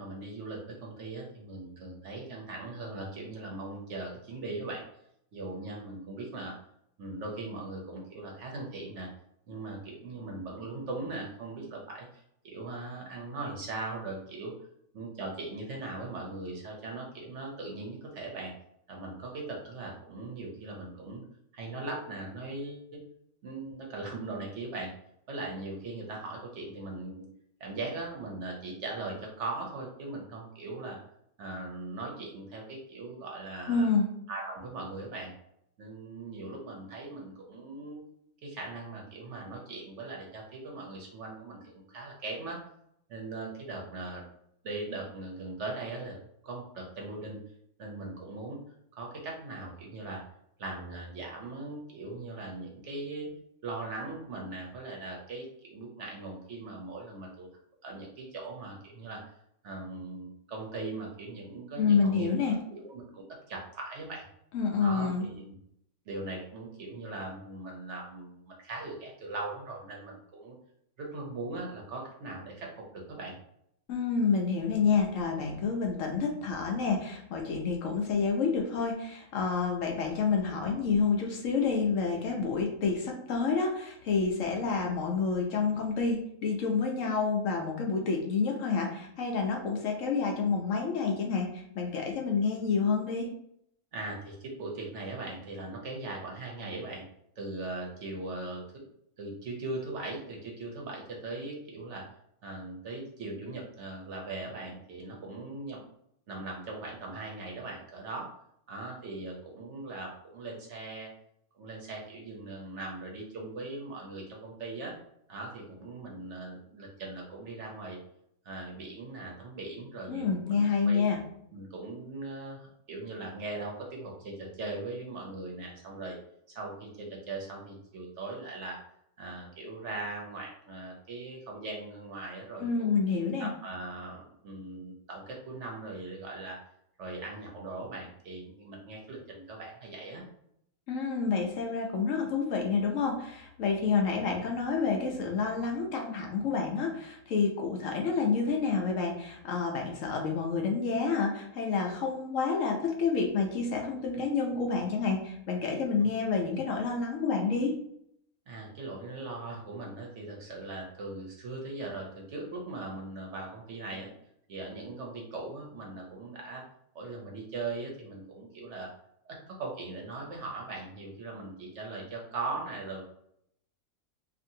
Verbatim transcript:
Mà mình đi du lịch với công ty á, thì mình thường thấy căng thẳng hơn là, kiểu như là, mong chờ cái chuyến đi á bạn. Dù nha, mình cũng biết là, ừm, đôi khi mọi người cũng, kiểu là, khá thân thiện nè, nhưng mà, kiểu như, mình vẫn lúng túng nè, không biết là phải, kiểu, a, ăn nói làm sao, rồi, kiểu, ừm, trò chuyện như thế nào với mọi người sao cho nó, kiểu, nó tự nhiên nhất có thể bạn. Và mình có cái tật đó là cũng nhiều khi là mình cũng hay nói lắp nè, nói, ưm, nói cà lâm đồ này kia á bạn. Với lại nhiều khi người ta hỏi câu chuyện thì mình cảm giác á, mình, ờ, chỉ trả lời cho có thôi, chứ mình không, kiểu là, ờ, nói chuyện theo cái kiểu, gọi là, Ừm, hòa đồng với mọi người á bạn. Nên nhiều lúc mình thấy mình cũng cái khả năng mà, kiểu mà, nói chuyện với lại để giao tiếp với mọi người xung quanh của mình thì cũng khá là kém á. Nên, ơ, cái đợt, ờ, đi đợt gần gần tới đây á là có một đợt team building, nên mình cũng muốn có cái cách nào, kiểu như là, làm, ờ, giảm, kiểu như là, những cái lo lắng của mình nè, với lại là cái, kiểu, ngại ngùng khi mà mỗi lần mà tụ tập ở những cái chỗ mà, kiểu như là, ờm, công ty mà, kiểu, những có ừm, những mình đồng nghiệp hiểu nè. mà, kiểu, mình cũng ít gặp phải á bạn. Ừm, Đó, ừm. thì điều này cũng, kiểu như là, mình làm mình khá gượng ép từ lâu lắm rồi, nên mình cũng rất là muốn á là có cách nào để khắc phục được các bạn. Ừm, mình hiểu rồi nha. Rồi bạn cứ bình tĩnh, hít thở nè, mọi chuyện thì cũng sẽ giải quyết được thôi. Ờ, vậy bạn cho mình hỏi nhiều hơn chút xíu đi về cái buổi tiệc sắp tới đó, thì sẽ là mọi người trong công ty đi chung với nhau vào một cái buổi tiệc duy nhất thôi hả? Hay là nó cũng sẽ kéo dài trong vòng mấy ngày chẳng hạn? Bạn kể cho mình nghe nhiều hơn đi. À, thì cái buổi tiệc này á bạn, thì là nó kéo dài khoảng hai ngày á bạn, từ, ờ, chiều, ờ, thứ từ trưa trưa thứ Bảy, từ trưa trưa thứ Bảy cho tới, kiểu là, ờ, tới chiều Chủ nhật, ờ, là về á bạn, thì nó cũng nhâm nằm nằm trong khoảng tầm hai ngày đó bạn, cỡ đó. Đó, thì, ờ, cũng là cũng lên xe cũng lên xe, kiểu, giường n nằm rồi đi chung với mọi người trong công ty á. Đó, thì cũng mình, ờ, lịch trình là cũng đi ra ngoài, ờ, biển nè, tắm biển, rồi nhiều Ừm, lúc mình nghe hay quay nha. mình cũng, ơ kiểu như là, nghe đâu có tiết mục chơi trò chơi với mọi người nè, xong rồi sau khi chơi trò chơi xong thì chiều tối lại là, à, kiểu, ra ngoạc, ờ, cái không gian, ơ, ngoài á, rồi Ừm, tụ mình hiểu nè. tập, à, ừm, tổng kết cuối năm rồi, gọi là, rồi ăn nhậu đồ á bạn. Thì mình nghe cái lịch trình cơ bản là vậy á. Ừm, vậy xem ra cũng rất là thú vị nè, đúng không? Vậy thì hồi nãy bạn có nói về cái sự lo lắng, căng thẳng của bạn á, thì cụ thể nó là như thế nào vậy bạn? Ờ, bạn sợ bị mọi người đánh giá hả? Hay là không quá là thích cái việc mà chia sẻ thông tin cá nhân của bạn chẳng hạn? Bạn kể cho mình nghe về những cái nỗi lo lắng của bạn đi. À, cái nỗi lo của mình á, thì thật sự là từ xưa tới giờ rồi, từ trước lúc mà mình, ờ, vào công ty này á, thì ở những công ty cũ á, mình, à, cũng đã mỗi lần mà đi chơi á, thì mình cũng, kiểu là, ít có câu chuyện để nói với họ á bạn. Nhiều khi là mình chỉ trả lời cho có nè, rồi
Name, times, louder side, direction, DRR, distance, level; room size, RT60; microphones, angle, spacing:
voice 1, 0.0-4.8 5.3-6.5 7.0-9.1 9.5-12.1 12.4-14.5 14.9-18.5 18.9-21.2 21.5-23.0 23.4-24.9 25.3-27.3 27.6-31.0 31.4-33.9 34.3-35.3 35.8-38.0 38.4-42.6 43.1-44.2 44.6-46.2 46.4-47.4 47.8-48.6 48.9-50.2 50.6-53.3 53.6-57.5 57.8-59.2 59.6-62.3 62.7-64.3 64.8-65.4 66.1-70.5 71.0-73.4 93.9-97.0 97.4-98.6 99.2-102.0 102.4-105.8 106.3-108.3 108.7-111.1 111.5-114.9 115.3-118.0 118.4-120.6 120.8-121.0 121.5-126.2 126.5-128.8 129.2-132.9 133.4-136.6 137.0-140.2 156.0-156.1 158.5-164.1 164.5-166.6 166.9-168.9 169.2-173.0, right 2 dB, 60° right, -1 dB, 0.9 m, -40 dB
voice 2, 33.7-34.1 61.8-62.6 64.5-65.2 73.9-93.3 120.1-121.2 132.6-133.5 140.9-157.8, left 5 dB, 70° left, 1 dB, 0.9 m, -28 dB
2.8 x 2.5 x 2.6 m, 0.72 s
omnidirectional pair, 1.5 m